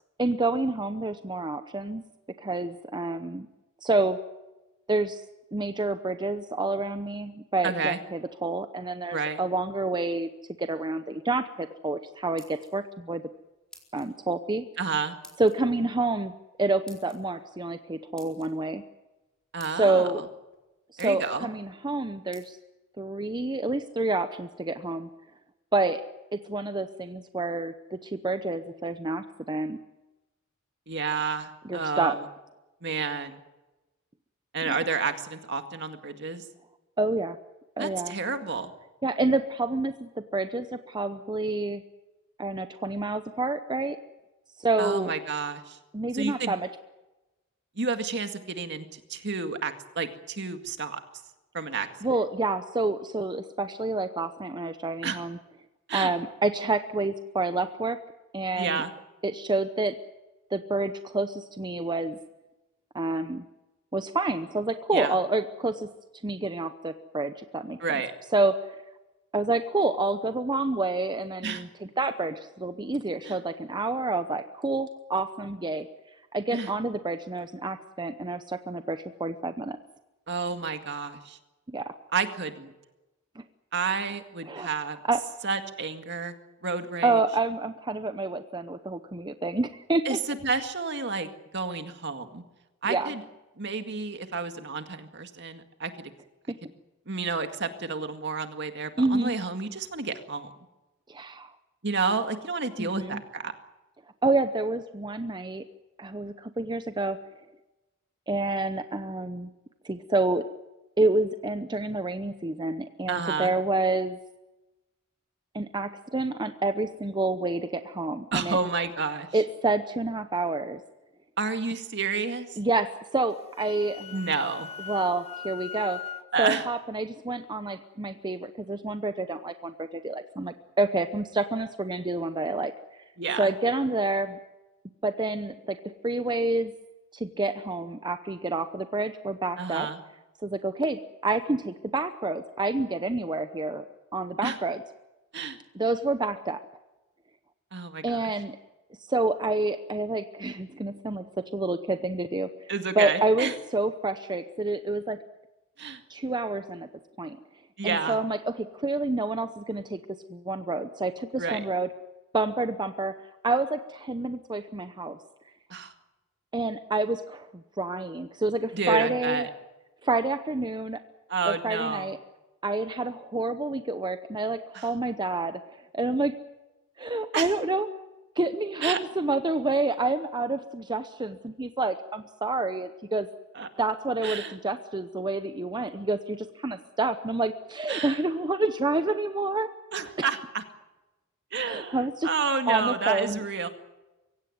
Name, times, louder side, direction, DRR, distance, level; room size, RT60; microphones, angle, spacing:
voice 1, 0.2-2.0 2.4-3.5 3.8-4.2 4.9-5.2 5.5-10.3 10.6-13.2 13.9-14.6 15.4-18.8 19.8-20.2 20.9-22.6 23.0-25.1 25.7-26.0 26.3-29.8 31.7-32.2 34.6-34.8 37.0-37.4 37.8-38.2 39.0-41.8 42.4-44.0 44.6-45.1 45.9-46.7 52.0-55.4 55.9-58.0 58.3-58.8 59.2-60.0 60.5-62.2 62.9-63.5 63.9-65.9 66.2-68.0 68.3-68.8 69.3-75.9 76.3-79.8 81.7-81.9 83.4-83.5 84.5-84.7 85.0-85.2 87.0-90.2 92.9-93.1 96.5-96.6 99.0-99.4 101.1-101.5 102.8-103.2 104.2-105.6 106.0-107.2 108.3-109.5 109.8-110.4 111.0-114.2 115.5-118.6 119.3-120.8 122.6-124.2 124.9-126.0 126.4-132.7 133.4-134.4 135.0-135.8 136.0-136.7 137.1-139.9 140.4-143.8 144.1-144.8 145.7-146.6 148.0-148.5 149.1-152.5 153.0-155.2 156.1-156.9 157.2-157.4 157.8-160.0 160.3-161.9 162.3-163.1 163.4-165.2 166.5-169.5 170.0-171.0 171.4-172.2 172.6-175.6 175.9-176.3 177.0-177.9 178.4-183.3 183.8-189.7 190.2-190.3 191.7-192.3 192.7-193.4, right 2 dB, 20° right, 10 dB, 0.8 m, -28 dB
voice 2, 7.6-8.0 9.1-9.4 14.8-15.2 19.5-20.2 21.0-21.5 30.9-32.2 32.8-33.4 34.5-36.4 37.8-38.7 44.8-45.8 46.1-46.5 47.8-51.0 51.5-51.9 55.0-55.2 55.9-56.1 58.6-58.9 64.9-65.2 67.8-68.1 71.4-71.6 73.2-73.4 76.5-76.7 80.3-81.4 82.1-82.7 83.7-85.0 85.4-86.3 86.6-87.2 90.0-91.3 91.5-92.4 92.8-93.2 93.6-96.1 97.1-100.5 101.8-103.5 113.1-113.5 118.3-119.3 121.4-122.5 124.1-124.7 126.3-126.6 133.2-133.5 139.6-140.0 144.4-144.6 145.3-145.6 147.7-148.3 152.7-153.5 155.8-156.0 157.8-158.2 161.4-161.7 165.7-165.9 168.7-169.5 171.3-172.1 174.7-174.9 177.3-177.5 178.8-179.0 183.5-183.7 184.2-184.6 187.9-188.2 189.9-190.6 191.5-193.7, right 4 dB, 60° right, 7 dB, 2.0 m, -30 dB
sound 1, 12.1-13.0 13.7-14.1 15.2-15.6 16.9-17.2 18.2-18.5 19.2-19.3 19.6-19.9 20.5-20.6 21.0-21.3 22.3-22.5, left 1 dB, 5° left, 4.4 m, -50 dB
Wind instrument woodwind instrument, 123.3-126.2, left 8 dB, 30° left, 0.9 m, -39 dB
24.0 x 16.5 x 9.5 m, 1.1 s
head